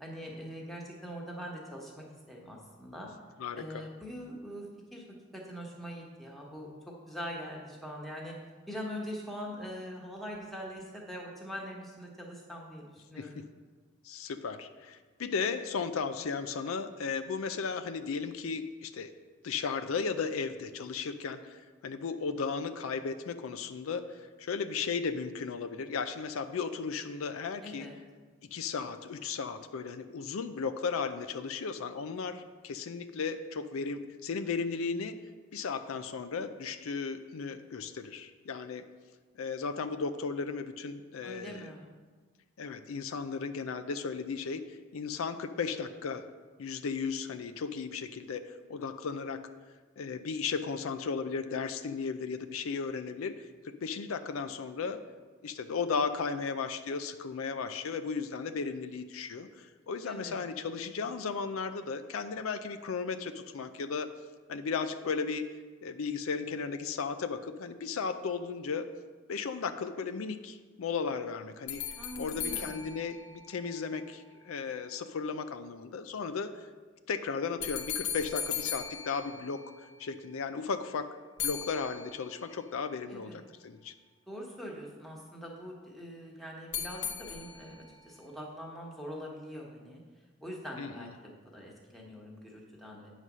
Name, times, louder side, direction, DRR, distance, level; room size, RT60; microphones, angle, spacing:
voice 1, 0.0-3.1 3.5-5.0 5.3-8.3 8.7-13.4 27.6-27.9 41.2-41.9 60.0-60.4 72.0-72.9 83.1-83.4 84.3-90.0 90.4-93.1, equal, ahead, -2 dB, 1.2 m, -43 dB
voice 2, 3.4-3.8 13.2-13.4 14.0-19.1 19.4-27.9 28.5-35.1 35.5-38.9 39.4-41.7 42.6-46.2 46.6-48.4 48.7-49.4 50.0-53.4 53.6-55.0 55.4-64.1 64.5-65.4 65.8-68.9 69.3-71.8 72.2-76.7 77.1-79.6 80.0-81.1 81.4-83.9 90.8-91.1, left 5 dB, 85° left, 10 dB, 0.4 m, -35 dB
sound 1, 71.7-74.1 77.6-80.1 81.4-82.6 86.7-87.9, left 8 dB, 60° left, 0.8 m, -38 dB
9.1 x 4.1 x 6.1 m, 1.4 s
head